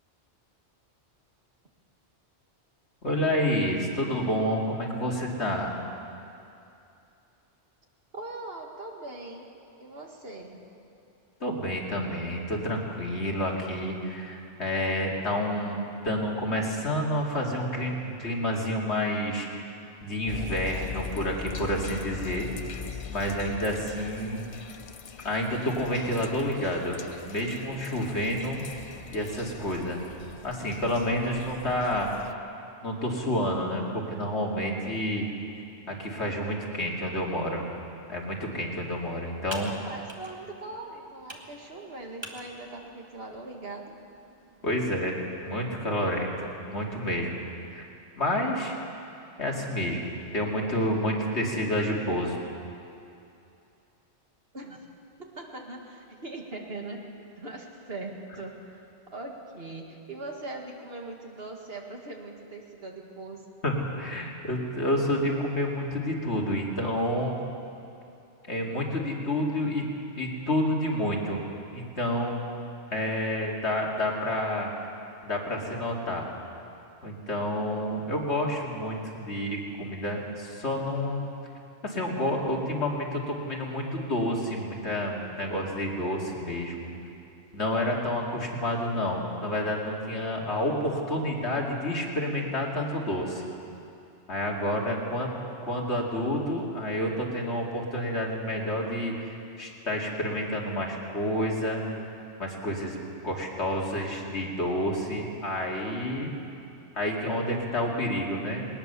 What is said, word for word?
Oi, Laís, tudo bom? Como é que você tá? Oi, Alan, tô bem. E você? Tô bem também, tô tranquilo aqui. É, tá um, dando, começando a fazer um cli- climazinho mais de inverno por aqui, por assim dizer. Mas ainda assim, ainda tô com o ventilador ligado, mesmo chovendo e essas coisas. Assim, pelo menos não tá, não tô suando, né? Porque normalmente aqui faz muito quente onde eu moro. É muito quente onde eu moro. Então, Parece que tá muito calor mesmo, né? Porque chovendo e tu ainda tá com o ventilador ligado. pois é, muito calorento, muito mesmo. Mas é assim mesmo. Tenho muito, muito tecido adiposo. E é, né? Tá certo. Ok. E você é de comer muito doce? É pra ter muito tecido adiposo? Eu, eu sou de comer muito de tudo, então é muito de tudo e, e tudo de muito. Então é, dá, dá para dá para se notar. Então eu gosto muito de comida, só não. Assim, eu go... ultimamente eu tô comendo muito doce, muita negócio de doce mesmo. Não era tão acostumado, não. Na verdade, não tinha a oportunidade de experimentar tanto doce. Aí agora, quando, quando adulto, aí eu tô tendo uma oportunidade melhor de estar experimentando mais coisa, mais coisas gostosas de doce. Aí, aí que é onde é que tá o perigo, né?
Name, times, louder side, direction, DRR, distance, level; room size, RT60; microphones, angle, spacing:
voice 1, 3.0-5.7 11.4-15.8 16.0-19.5 20.0-22.5 23.1-24.4 25.2-27.0 27.3-28.6 29.1-30.0 30.4-32.1 32.8-35.3 35.9-37.7 38.1-39.7 44.6-47.5 47.7-47.8 48.2-48.8 49.4-52.4 63.6-67.3 68.5-69.9 70.2-71.5 71.7-72.4 72.9-74.7 75.2-76.3 77.0-81.3 81.8-86.9 87.5-93.5 94.3-95.3 95.7-101.8 102.4-106.3 107.0-108.6, left 1 dB, 70° left, -1 dB, 2.9 m, -29 dB
voice 2, 8.1-9.5 9.8-10.6 39.9-44.0 54.5-54.9 55.2-57.0 57.4-58.9 59.1-63.5, right 2 dB, 55° right, 1 dB, 2.3 m, -40 dB
sound 1, 20.3-32.3, left 6 dB, 45° left, 0.5 m, -41 dB
Computer keyboard, 38.1-44.8, right 1 dB, 25° right, 1.8 m, -47 dB
20.0 x 19.0 x 6.9 m, 2.7 s
omnidirectional pair, 1.2 m